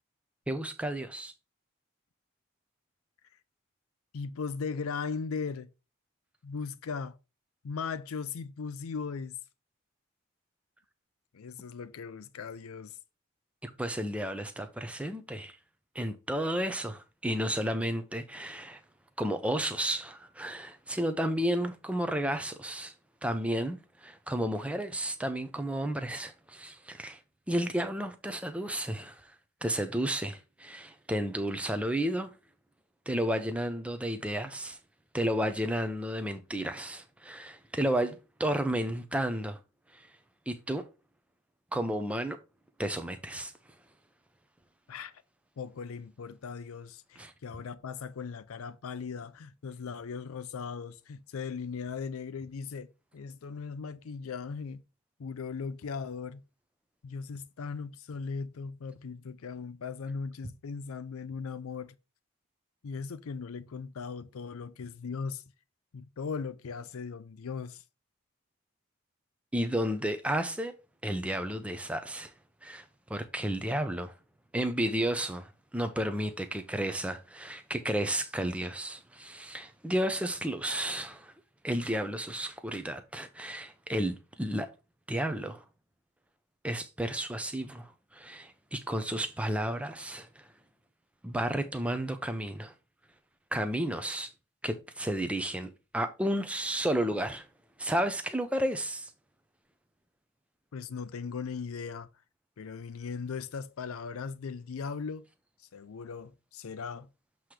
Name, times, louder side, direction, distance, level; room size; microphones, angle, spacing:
voice 1, 0.5-1.3 13.6-15.6 15.9-18.8 19.2-22.9 23.2-27.2 27.5-29.2 29.6-32.3 33.1-34.8 35.1-39.6 39.9-40.1 40.5-40.9 41.7-42.4 42.8-43.5 47.2-47.3 69.5-70.7 71.0-72.3 72.6-72.8 73.1-74.1 74.5-81.3 81.6-84.7 85.1-85.6 86.6-90.3 91.2-92.7 93.5-94.3 94.6-97.5 97.8-99.1, right 1 dB, 5° right, 0.6 m, -32 dB
voice 2, 4.1-5.7 6.4-7.2 7.6-9.4 11.3-13.0 44.9-45.1 45.6-54.8 55.2-56.4 57.0-62.0 62.8-65.4 65.9-67.8 100.7-102.1 102.6-105.3 105.6-107.1, left 5 dB, 85° left, 0.5 m, -38 dB
7.8 x 3.0 x 4.9 m
head